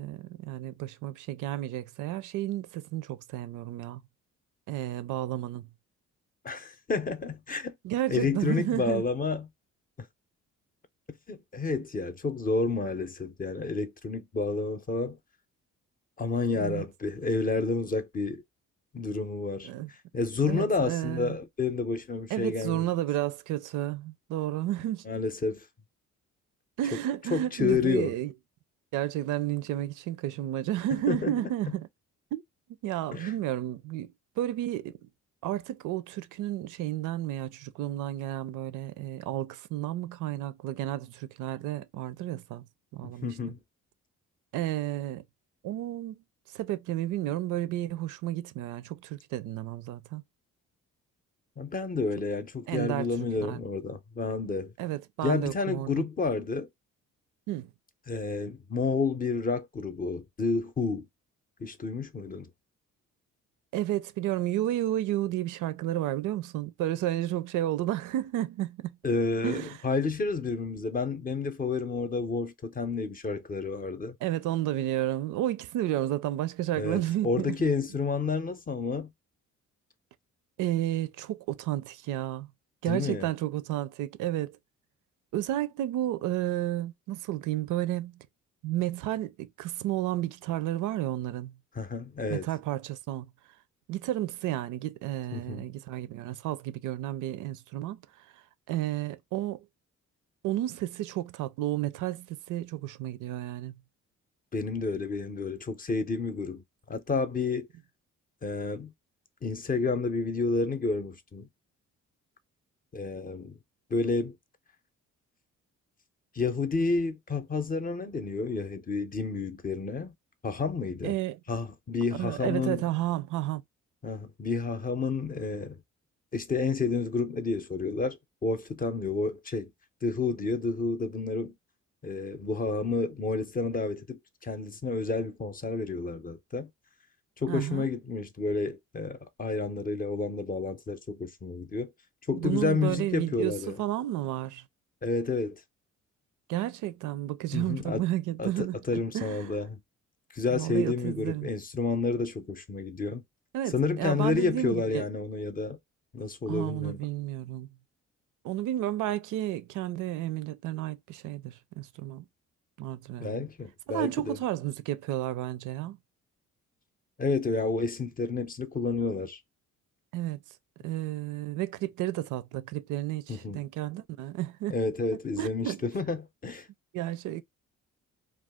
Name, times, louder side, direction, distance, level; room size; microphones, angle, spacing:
voice 1, 0.0-4.0 4.7-5.7 7.8-9.0 16.6-16.8 19.6-19.9 20.5-21.4 22.3-25.0 26.8-28.3 28.9-31.9 32.3-32.4 32.8-35.1 35.4-42.7 42.9-43.3 44.5-45.2 45.6-46.2 46.5-50.2 52.7-53.1 53.5-53.6 54.8-56.0 57.5-57.7 63.7-69.0 69.4-69.8 74.2-77.6 80.6-82.5 82.8-84.6 85.3-88.3 88.6-91.5 92.3-93.3 93.9-98.0 98.7-99.7 100.4-103.8 121.0-121.4 122.2-123.6 137.5-137.9 142.3-144.6 146.5-149.5 150.5-151.5 153.5-155.1 156.5-157.7 158.4-162.3 162.8-163.4 163.9-166.0 170.1-170.4 170.8-174.8 175.4-175.8 176.9-177.4, right 14 dB, 80° right, 0.5 m, -32 dB
voice 2, 6.4-7.7 8.1-9.5 11.3-15.2 16.2-18.4 18.9-19.7 20.1-22.9 25.1-25.7 26.9-27.0 27.3-28.1 30.9-31.7 33.1-33.3 43.0-43.6 51.6-54.7 55.2-56.7 58.1-61.1 61.6-62.5 69.0-74.2 76.8-79.1 82.9-83.3 91.8-92.5 95.3-95.7 104.5-107.7 108.4-108.9 109.4-111.5 112.9-113.6 113.9-114.4 116.3-120.1 120.4-121.1 121.5-122.8 124.0-125.8 126.3-129.7 130.0-131.5 132.0-136.7 137.4-141.9 142.3-143.8 145.0-145.6 147.5-148.0 148.4-149.8 150.3-153.2 153.7-155.8 156.1-157.0 163.2-164.4 167.2-169.4 173.3-173.6 174.7-176.7, left 4 dB, 30° left, 0.6 m, -30 dB
2.4 x 2.3 x 3.5 m
cardioid pair, 85°, 31 cm